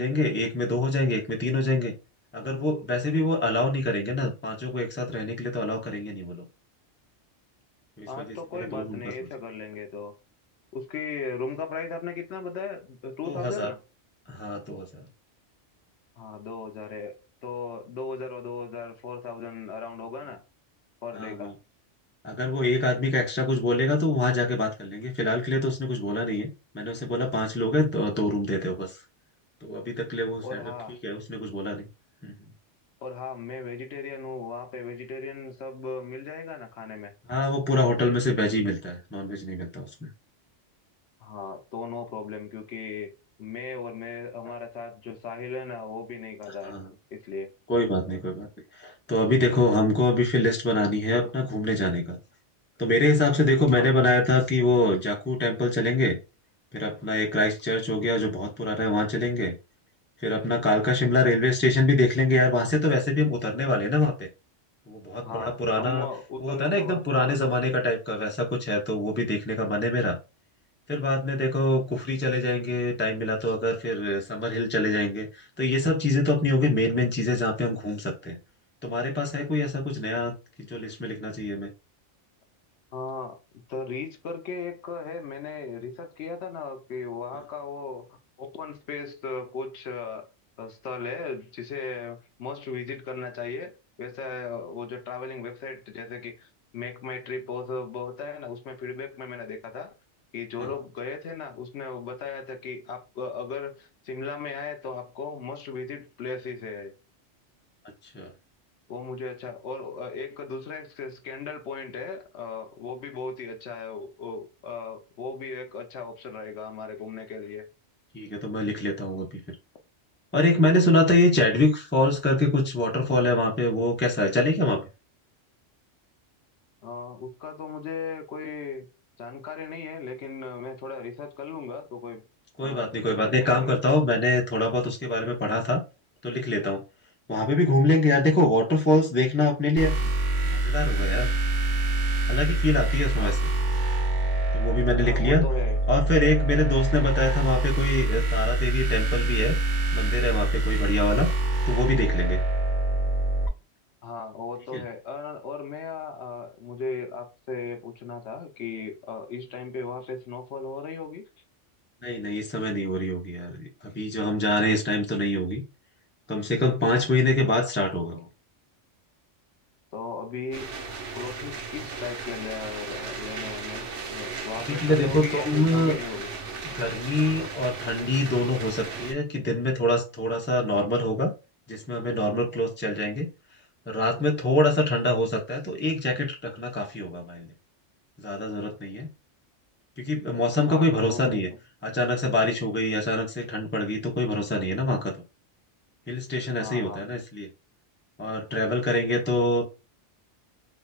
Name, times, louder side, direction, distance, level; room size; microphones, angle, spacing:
voice 1, 0.0-1.9 2.3-6.5 8.0-9.0 13.2-13.7 14.3-15.1 21.2-21.5 22.2-26.5 26.7-29.0 29.6-30.6 31.0-31.9 32.2-32.3 37.3-40.1 46.6-46.9 47.7-48.5 48.8-52.2 52.8-56.2 56.7-59.5 60.2-64.3 64.9-66.1 66.4-70.2 70.9-75.3 75.6-78.4 78.8-80.3 80.6-81.7 100.6-100.7 108.1-108.3 118.1-119.5 120.3-124.9 132.6-135.8 136.2-136.8 137.3-140.1 140.4-141.3 142.3-143.4 144.5-145.5 145.9-149.5 149.9-151.3 151.7-152.4 154.7-154.8 162.0-165.6 166.3-168.3 174.7-176.0 176.8-181.3 181.7-183.3 183.9-187.5 188.2-189.1 190.0-191.5 191.8-195.1 196.1-197.5 198.2-199.6, left 2 dB, 10° left, 0.7 m, -25 dB
voice 2, 8.1-10.1 10.7-13.8 16.2-20.4 21.0-21.6 30.4-31.0 33.0-37.1 41.2-43.1 43.4-46.8 47.1-47.5 53.8-53.9 65.3-67.4 82.9-90.3 90.6-93.7 94.0-99.9 100.3-106.9 108.9-117.7 126.8-128.9 129.2-132.2 132.6-133.8 143.1-143.4 145.0-145.8 154.0-161.2 169.9-170.7 171.1-176.3 190.6-191.6 196.6-197.0, left 5 dB, 70° left, 0.9 m, -36 dB
sound 1, 139.8-153.5, right 1 dB, 50° right, 0.7 m, -25 dB
sound 2, 170.5-179.1, right 4 dB, 75° right, 1.1 m, -36 dB
4.1 x 2.6 x 2.3 m
omnidirectional pair, 1.2 m